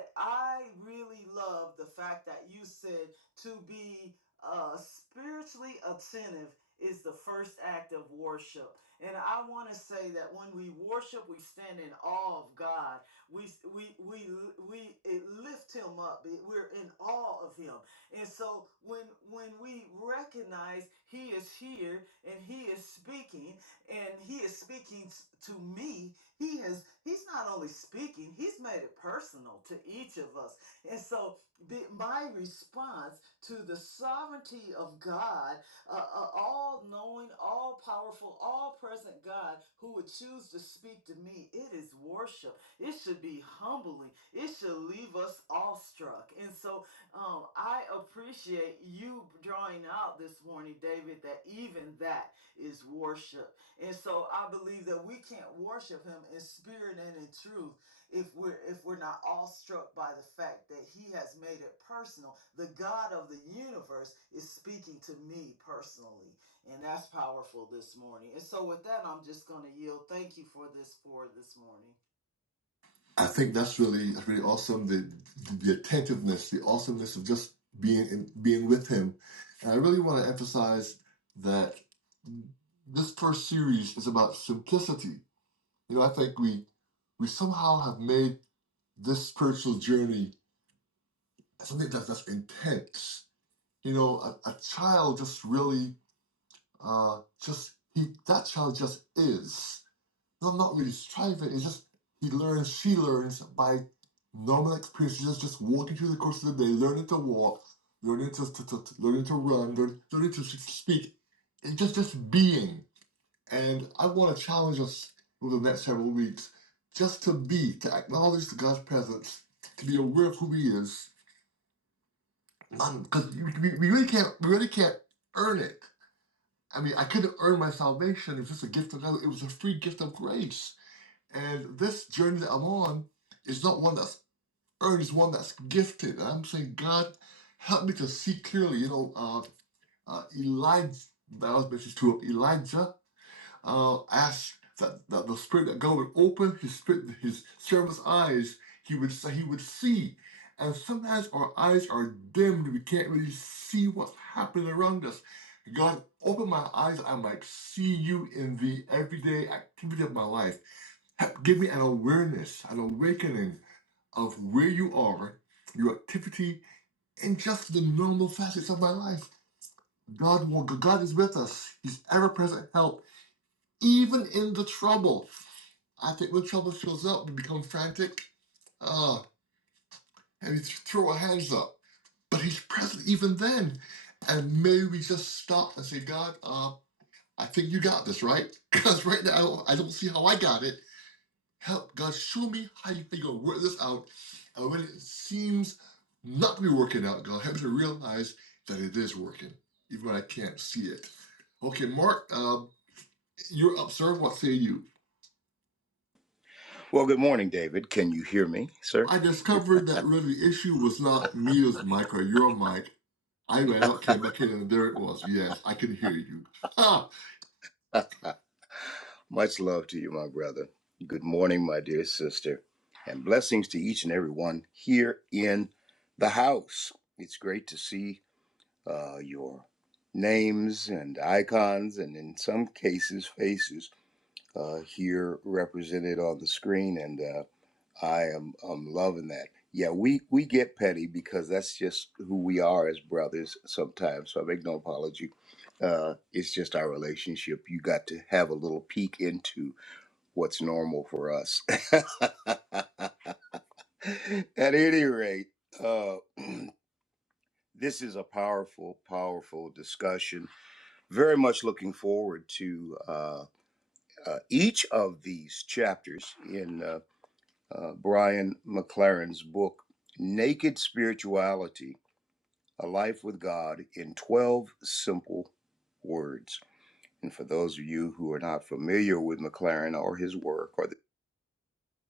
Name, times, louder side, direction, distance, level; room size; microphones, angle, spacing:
voice 1, 0.0-3.1 3.4-4.1 4.4-6.5 6.8-8.7 9.0-26.1 26.4-33.1 33.4-71.9, equal, 45° right, 4.2 m, -40 dB
voice 2, 73.2-77.5 77.7-80.9 81.4-81.7 82.2-82.5 82.9-85.2 85.9-86.6 87.2-88.3 89.0-90.3 91.6-93.2 93.8-95.9 96.8-97.7 97.9-99.8 100.4-101.8 102.2-103.8 104.3-107.6 108.0-111.1 111.6-112.8 113.5-115.1 115.4-116.5 116.9-119.4 119.8-121.0 122.7-124.9 125.3-125.7 126.7-130.7 131.3-133.0 133.5-134.1 134.8-137.1 137.6-139.5 140.1-141.0 141.3-142.9 143.3-144.5 144.8-148.5 148.9-150.1 150.6-160.9 161.2-163.6 164.1-165.3 165.7-166.6 167.2-169.3 170.1-173.0 173.8-175.4 176.0-178.1 178.8-179.2 180.4-181.7 182.3-186.7 187.4-191.0 191.6-195.7 196.2-198.3 198.7-199.5 199.9-201.1 201.6-202.7 203.4-204.8 209.0-212.8 213.5-216.4 216.8-217.3, right 3 dB, 90° right, 1.5 m, -28 dB
voice 3, 206.5-209.1 211.2-211.3 213.8-214.3 217.9-218.3 218.7-220.7 221.0-222.6 222.9-225.7 226.2-226.9 227.2-228.2 228.9-229.6 230.1-233.9 234.5-237.4 238.0-239.5 239.7-245.3 245.6-250.0 250.4-253.3 254.0-255.4 255.7-256.7 257.8-263.5 264.2-267.0 267.7-269.7 270.2-271.9 272.8-275.4 276.0-276.6 277.2-280.9, equal, ahead, 0.4 m, -30 dB
5.7 x 5.6 x 4.0 m
head